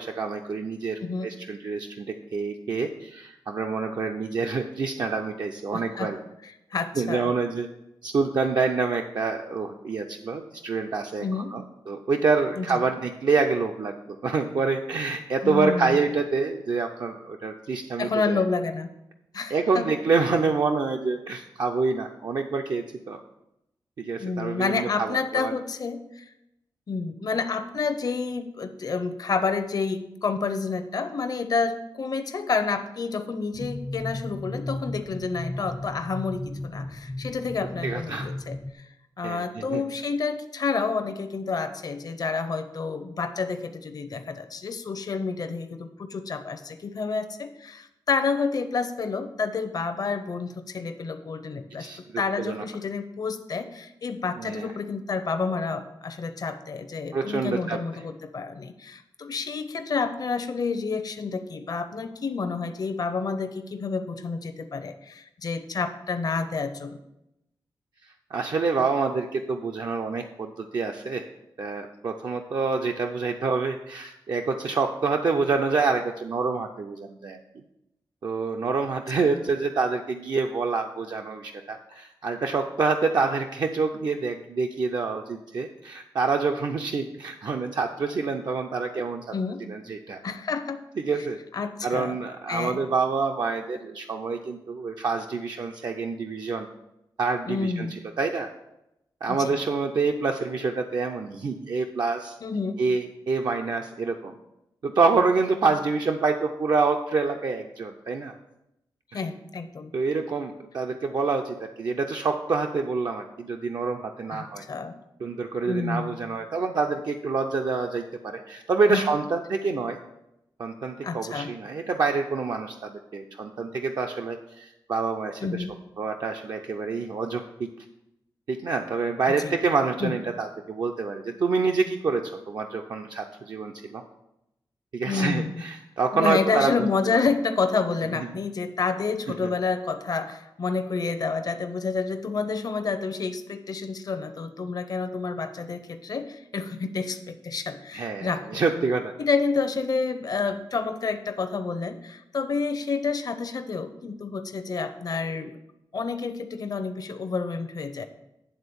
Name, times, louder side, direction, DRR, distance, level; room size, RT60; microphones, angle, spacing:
voice 1, 0.0-6.2 7.0-7.7 8.0-11.3 11.5-13.9 14.2-18.4 19.5-23.2 24.0-25.5 37.8-38.3 39.2-39.8 51.8-52.6 54.4-54.7 57.1-57.8 68.3-71.3 71.6-77.4 78.2-89.3 89.7-90.2 91.0-91.4 91.8-96.7 97.2-97.9 98.2-98.5 99.2-102.4 102.8-104.3 104.8-108.4 109.9-114.6 115.2-120.0 120.6-125.6 126.0-127.7 128.5-134.0 134.9-136.7 137.0-137.2 138.2-138.3 139.4-139.5 147.9-149.1, right 4 dB, 60° right, 2 dB, 0.5 m, -27 dB
voice 2, 5.7-6.1 6.4-7.3 11.2-11.5 12.6-12.7 15.4-16.0 18.0-18.9 19.3-19.9 24.2-26.2 26.9-38.9 39.2-51.9 52.2-67.0 79.2-79.3 89.3-89.6 90.2-90.8 91.5-92.2 92.5-92.8 97.5-97.9 99.3-99.5 102.4-102.8 109.1-109.9 114.3-114.9 115.7-116.2 118.9-119.0 121.0-121.5 125.4-125.7 129.3-129.5 130.0-130.2 135.0-135.5 136.1-148.6 149.2-155.6 155.9-158.1, left 4 dB, 50° left, 9 dB, 0.7 m, -29 dB
sound 1, 33.5-38.7, left 1 dB, 10° left, 0.4 m, -35 dB
10.0 x 3.8 x 6.9 m, 0.87 s
wide cardioid pair, 130°, 8 cm